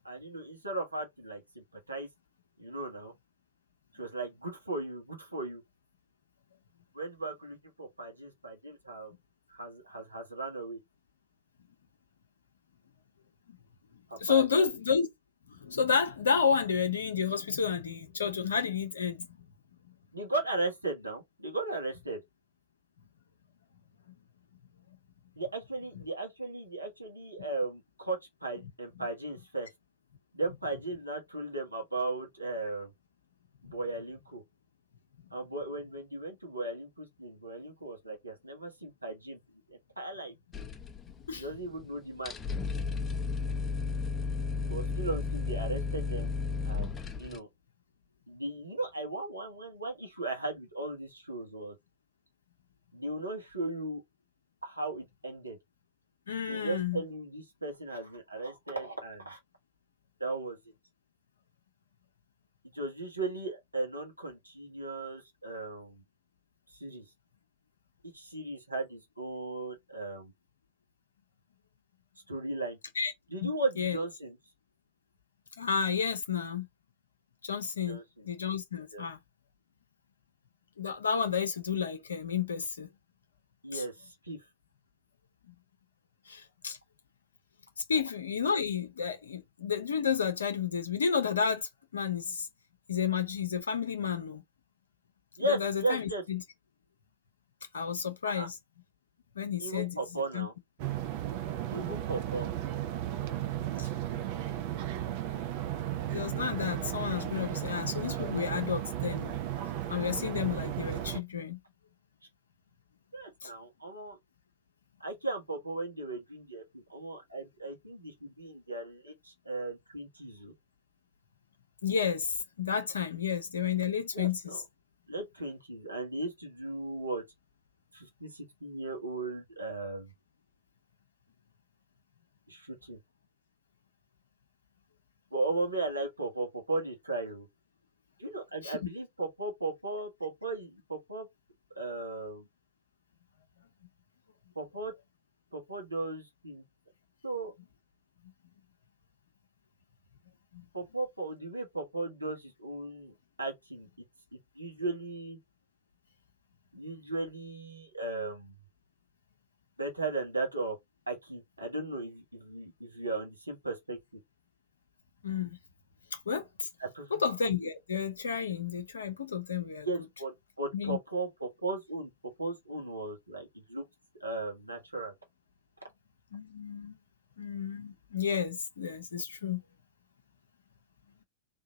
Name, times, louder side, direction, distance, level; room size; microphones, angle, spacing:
voice 1, 0.0-2.1 2.6-3.1 3.9-5.6 6.9-9.2 9.5-10.8 14.1-14.7 20.1-22.2 25.4-29.7 30.3-32.9 33.6-34.4 35.3-39.4 39.7-40.3 41.4-42.3 44.6-46.3 46.6-47.5 48.3-51.8 52.9-54.0 54.6-55.6 56.5-59.4 60.2-60.6 62.7-66.0 66.7-67.0 68.0-70.3 72.3-72.8 73.3-74.4 77.8-78.3 78.9-79.1 83.6-84.4 95.4-96.2 98.2-98.5 99.6-100.5 101.7-102.5 113.1-114.2 115.0-120.5 124.1-124.6 125.1-127.2 127.9-130.1 132.5-133.0 135.3-137.5 138.2-141.3 141.7-142.5 144.5-144.9 145.5-146.6 147.2-147.5 150.7-153.9 154.5-155.4 156.7-158.5 159.8-160.8 161.1-164.0 166.8-167.2 169.8-172.1 172.4-173.8 174.2-175.1, right 2 dB, 85° right, 1.4 m, -36 dB
voice 2, 14.2-15.1 15.5-19.3 41.3-41.4 56.3-57.0 72.9-73.1 73.4-73.5 73.8-74.0 75.6-76.7 77.4-78.0 78.3-79.2 80.8-82.9 83.7-83.8 86.3-86.8 87.8-92.5 92.9-94.4 95.4-96.4 97.7-98.5 99.4-100.5 103.8-103.9 106.1-109.4 109.9-111.6 113.4-113.5 121.8-124.6 138.6-138.8 165.2-165.6 166.1-166.7 167.1-169.9 170.7-171.0 176.3-176.9 177.4-179.6, left 6 dB, 70° left, 0.6 m, -31 dB
sound 1, 40.5-41.5 41.8-41.9 42.1-47.4, left 4 dB, 20° left, 0.6 m, -33 dB
sound 2, 100.8-111.2, right 12 dB, 45° right, 0.6 m, -35 dB
3.5 x 2.8 x 3.5 m
figure-of-eight pair, 90°, 0 cm